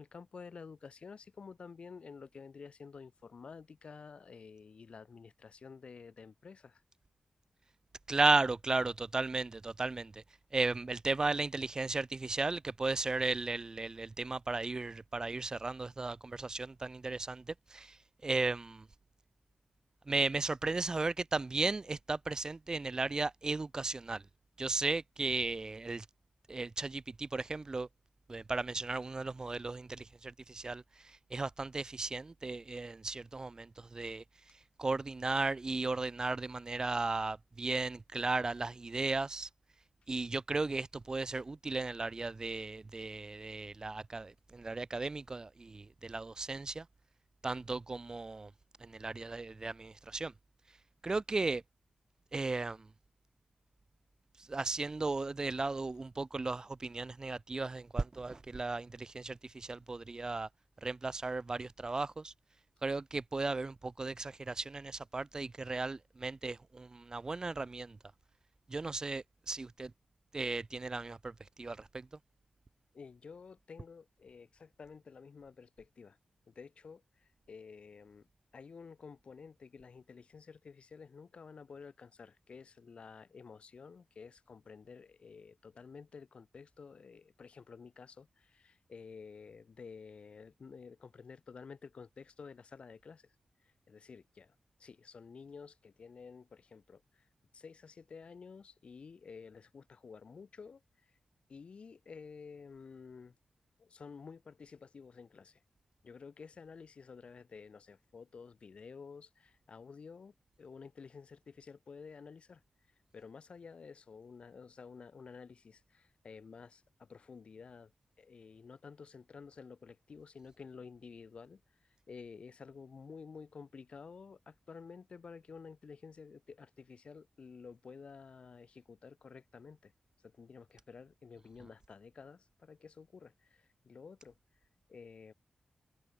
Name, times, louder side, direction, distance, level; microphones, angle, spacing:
voice 1, 0.0-6.8 72.9-76.2 76.5-78.3 78.5-93.3 93.6-97.3 97.5-100.8 101.5-103.3 103.8-105.6 106.0-112.6 113.1-117.9 118.2-121.6 122.1-129.9 130.2-134.4 134.9-135.3, left 5 dB, 60° left, 6.8 m, -52 dB
voice 2, 8.1-10.2 10.5-18.0 18.2-18.9 20.1-24.2 24.6-26.1 26.5-27.9 28.3-34.2 34.8-39.5 40.1-46.9 47.4-48.5 48.8-50.3 51.0-51.6 52.3-52.9 54.4-60.5 60.8-62.3 62.8-68.0 68.7-69.9 70.3-72.1, right 3 dB, 35° right, 1.8 m, -35 dB
wide cardioid pair, 90°, 2 cm